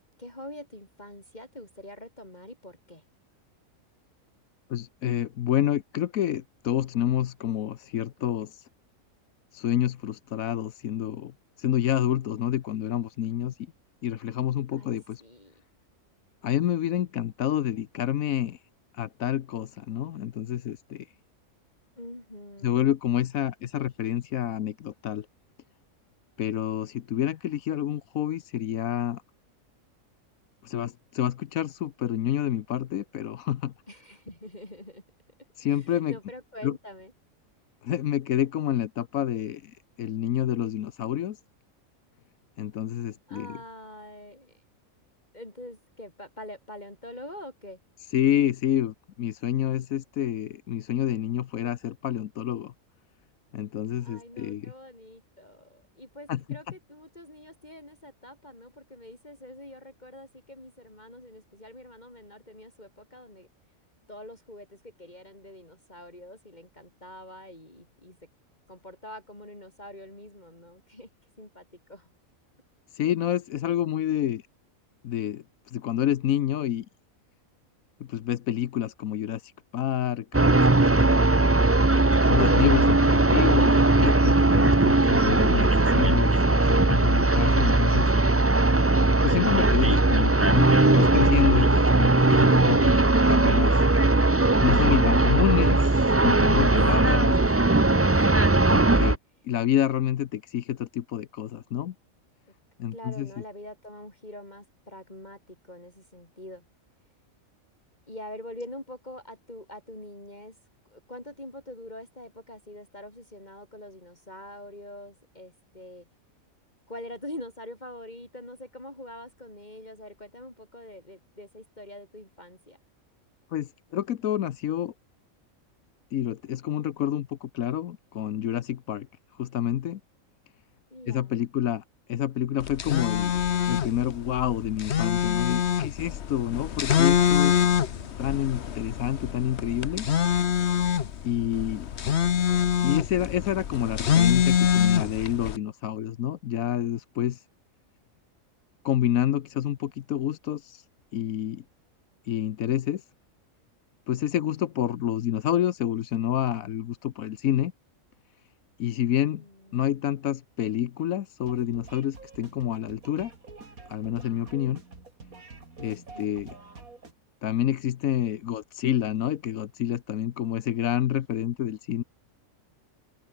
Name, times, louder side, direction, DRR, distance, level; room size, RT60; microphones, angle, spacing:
voice 1, 0.2-3.0 14.7-15.5 22.0-22.8 33.9-35.0 35.7-37.1 43.3-44.5 45.3-47.8 54.0-63.5 64.1-68.2 68.7-71.1 71.4-72.1 102.9-106.7 108.1-110.6 110.9-116.1 116.9-122.8 130.9-131.3 137.6-138.1 159.4-160.1 165.9-166.2, left 1 dB, 30° left, 5.5 m, -44 dB
voice 2, 4.7-8.7 9.5-13.7 14.0-15.2 16.4-18.6 18.9-21.1 22.6-25.3 26.4-29.2 30.6-33.7 35.6-36.2 36.6-36.7 37.8-41.4 42.6-43.6 48.1-52.7 53.5-54.7 56.3-56.6 72.9-74.4 75.0-76.9 78.0-81.2 82.3-88.1 89.2-93.0 93.2-93.8 94.6-97.4 98.7-99.2 99.4-101.9 102.8-103.3 123.5-124.9 126.1-129.1 129.3-130.0 131.1-133.4 133.7-137.6 138.2-140.1 140.6-140.9 141.2-141.9 142.8-147.4 148.8-150.8 151.1-151.6 152.2-153.0 154.1-157.7 158.8-159.4 159.7-163.3 163.9-164.8 165.8-166.6 167.4-172.0, left 11 dB, 80° left, 1.2 m, -28 dB
sound 1, 80.3-99.2, right 2 dB, 15° right, 0.6 m, -19 dB
sound 2, 132.6-145.6, left 9 dB, 55° left, 1.1 m, -25 dB
sound 3, 161.4-167.1, right 3 dB, 85° right, 3.8 m, -47 dB
open air
omnidirectional pair, 1.4 m